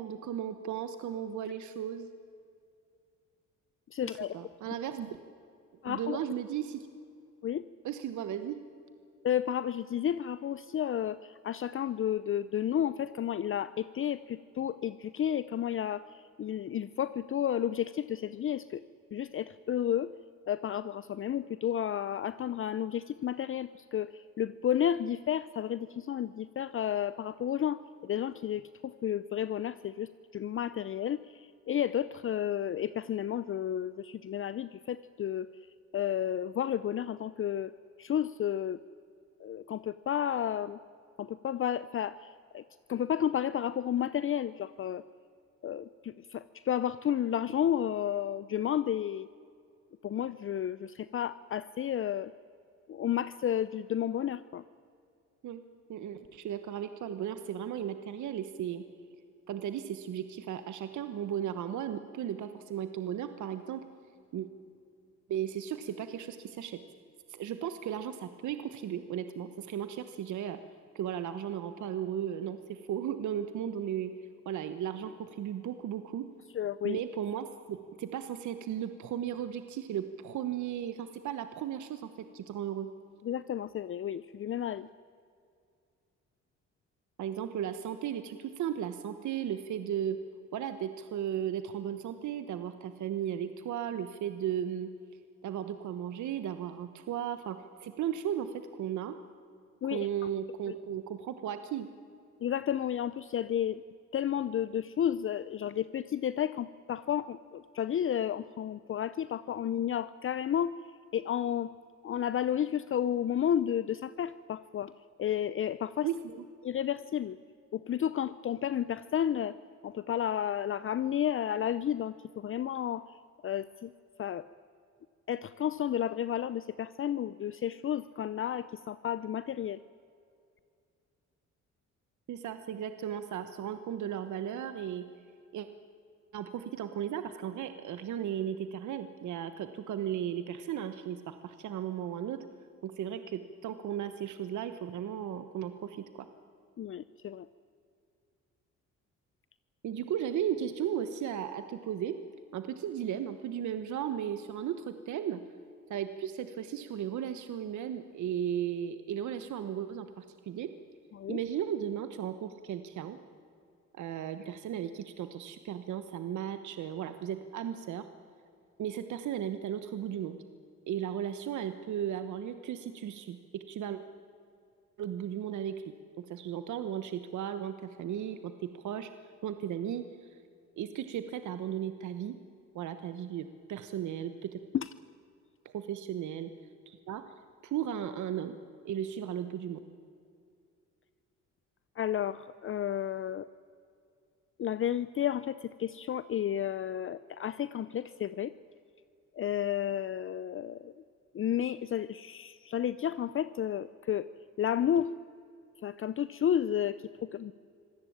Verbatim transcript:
de comment on pense, comment on voit les choses. C'est vrai. À l'inverse, par demain, rapport... je me dis si. Oui. Oh, excuse-moi, vas-y. Euh, par, je disais par rapport aussi euh, à chacun de, de, de nous, en fait, comment il a été plutôt éduqué et comment il, a, il, il voit plutôt euh, l'objectif de cette vie. Est-ce que juste être heureux euh, par rapport à soi-même ou plutôt à atteindre un objectif matériel? Parce que le bonheur diffère, sa vraie définition diffère euh, par rapport aux gens. Il y a des gens qui, qui trouvent que le vrai bonheur, c'est juste du matériel. Et il y a d'autres, euh, et personnellement, je, je suis du même avis, du fait de euh, voir le bonheur en tant que chose... Euh, qu'on peut pas qu'on peut pas qu'on peut pas comparer par rapport au matériel, genre euh, euh, tu peux avoir tout l'argent euh, du monde et pour moi je je serais pas assez euh, au max euh, de, de mon bonheur, quoi. Oui, je suis d'accord avec toi, le bonheur c'est vraiment immatériel et c'est, comme tu as dit, c'est subjectif à, à chacun. Mon bonheur à moi peut ne pas forcément être ton bonheur, par exemple, mais c'est sûr que c'est pas quelque chose qui s'achète. Je pense que l'argent, ça peut y contribuer, honnêtement. Ça serait mentir si je dirais euh, que voilà, l'argent ne rend pas heureux. Euh, non, c'est faux. Dans notre monde, on est, voilà, l'argent contribue beaucoup, beaucoup. Sure, oui. Mais pour moi, c'est, c'est pas censé être le premier objectif et le premier... Enfin, c'est pas la première chose, en fait, qui te rend heureux. Exactement, c'est vrai, oui. Je suis du même avis. Par exemple, la santé, des trucs tout simples. La santé, le fait de, voilà, d'être, euh, d'être en bonne santé, d'avoir ta famille avec toi, le fait de... d'avoir de quoi manger, d'avoir un toit, enfin, c'est plein de choses en fait qu'on a, oui, qu'on, qu'on, qu'on, qu'on prend pour acquis. Exactement, oui. En plus, il y a des, tellement de, de choses, genre des petits détails qu'on parfois, on, tu as dit, on prend pour acquis, parfois on ignore carrément et on, on la valorise jusqu'au moment de, de sa perte parfois. Et, et parfois c'est irréversible. Ou plutôt quand on perd une personne, on ne peut pas la, la ramener à la vie, donc il faut vraiment... Euh, si, être conscient de la vraie valeur de ces personnes ou de ces choses qu'on a et qui ne sont pas du matériel. C'est ça, c'est exactement ça. Se rendre compte de leur valeur et, et en profiter tant qu'on les a, parce qu'en vrai, rien n'est, n'est éternel. Il y a, tout comme les, les personnes hein, finissent par partir à un moment ou à un autre. Donc c'est vrai que tant qu'on a ces choses-là, il faut vraiment qu'on en profite, quoi. Oui, c'est vrai. Et du coup, j'avais une question aussi à, à te poser, un petit dilemme, un peu du même genre, mais sur un autre thème. Ça va être plus cette fois-ci sur les relations humaines et, et les relations amoureuses en particulier. Oui. Imaginons demain, tu rencontres quelqu'un, euh, une personne avec qui tu t'entends super bien, ça match, euh, voilà, vous êtes âme sœur, mais cette personne, elle habite à l'autre bout du monde. Et la relation, elle peut avoir lieu que si tu le suis et que tu vas à l'autre bout du monde avec lui. Donc ça sous-entend loin de chez toi, loin de ta famille, loin de tes proches, loin de tes amis. Est-ce que tu es prête à abandonner ta vie, voilà, ta vie personnelle, peut-être professionnelle, tout ça, pour un, un homme et le suivre à l'autre bout du monde? Alors, euh, la vérité, en fait, cette question est euh, assez complexe, c'est vrai. Euh, mais j'allais dire, en fait, euh, que l'amour, enfin, comme toute chose euh, qui procure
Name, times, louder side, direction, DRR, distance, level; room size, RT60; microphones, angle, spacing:
voice 1, 0.0-2.1 4.0-5.2 5.8-6.9 7.8-8.6 55.4-55.6 55.9-58.8 59.5-63.8 64.3-64.5 65.3-66.8 67.3-70.6 70.9-74.1 74.4-76.2 76.8-82.9 87.2-90.2 90.5-94.9 95.4-98.5 98.8-99.2 99.8-101.9 116.0-116.1 132.3-135.0 135.5-135.7 136.3-142.4 142.8-146.3 149.8-152.1 152.5-155.4 155.9-160.7 161.3-163.2 163.9-168.1 168.8-170.4 170.9-174.0 175.0-179.1 179.4-180.0 180.8-182.3 182.7-184.6 185.7-186.5 186.9-187.2 187.6-188.6 188.8-189.8, right 10 dB, 75° right, 10 dB, 1.2 m, -35 dB
voice 2, 3.9-4.4 5.8-6.2 7.4-7.6 9.2-18.8 19.1-20.1 20.5-35.5 35.9-37.7 38.0-38.8 39.4-40.8 41.2-42.6 42.9-45.0 45.6-49.3 50.0-52.3 52.9-54.6 76.5-77.0 83.2-84.9 99.8-100.1 102.4-103.8 104.1-110.7 111.1-111.7 112.0-114.9 115.2-116.1 116.6-117.4 117.7-119.6 119.8-123.1 123.4-123.9 124.2-124.5 125.3-129.8 146.8-147.5 161.1-161.4 184.7-184.9 192.0-193.5 194.6-198.5 199.3-200.9 201.3-204.3 204.6-205.1 205.8-207.5, left 10 dB, 45° left, 16 dB, 0.6 m, -32 dB
26.0 x 16.5 x 8.7 m, 2.4 s
cardioid pair, 90°, 30 cm